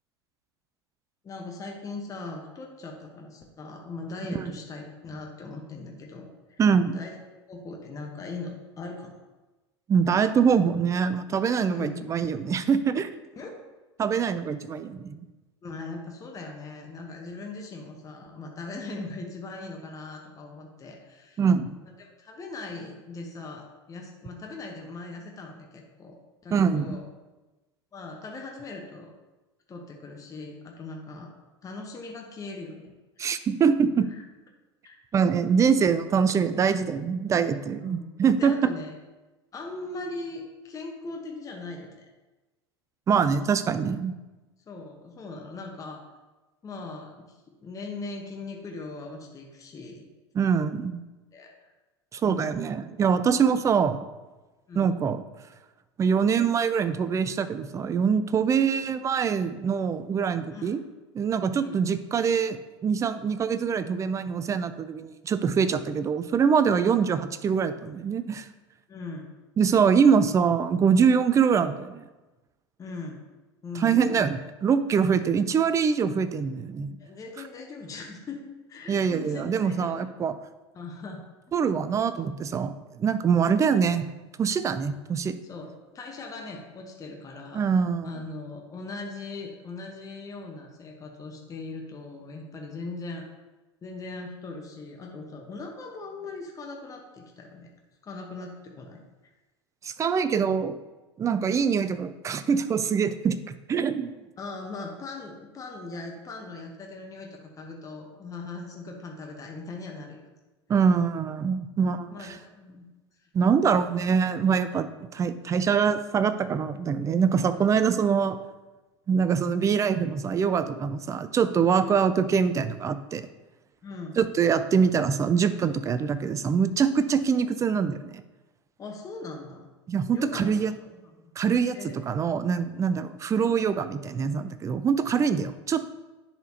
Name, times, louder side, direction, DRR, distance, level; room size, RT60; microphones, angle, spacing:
voice 1, 1.2-6.6 6.9-7.2 7.5-9.1 11.7-12.1 13.4-13.6 15.6-21.4 22.0-26.2 26.4-27.0 27.9-29.1 29.7-31.3 31.6-33.3 34.1-34.2 34.8-35.0 37.8-38.1 38.4-38.9 39.5-42.1 44.7-46.0 46.6-50.0 51.3-51.5 52.2-52.7 54.7-54.9 60.5-60.8 61.5-61.8 68.9-69.3 72.8-73.3 73.6-74.3 75.1-75.2 77.0-78.4 78.7-80.1 80.7-81.2 85.5-87.6 88.0-93.3 93.8-97.7 98.0-99.0 104.4-110.3 112.1-112.8 113.2-113.3 113.7-113.8 117.5-117.7 121.8-122.0 123.8-124.2 128.8-129.7 129.9-131.3 131.7-132.0, left 3 dB, 25° left, 2 dB, 1.0 m, -40 dB
voice 2, 6.6-7.0 9.9-13.1 14.0-15.2 21.4-21.8 26.5-27.0 33.2-34.1 35.1-38.5 43.1-44.1 50.3-51.0 52.1-54.1 54.8-55.2 56.0-60.8 61.1-68.5 69.6-72.0 73.8-77.0 78.9-80.3 81.5-84.1 84.4-85.4 87.5-88.1 99.8-100.8 101.2-104.1 110.7-112.1 113.3-114.9 115.1-118.4 119.1-123.3 124.2-128.2 129.9-130.7 131.4-131.8 132.1-135.9, right 6 dB, 20° right, 12 dB, 0.4 m, -24 dB
10.0 x 4.3 x 2.8 m, 1.1 s
figure-of-eight pair, 85°, 14 cm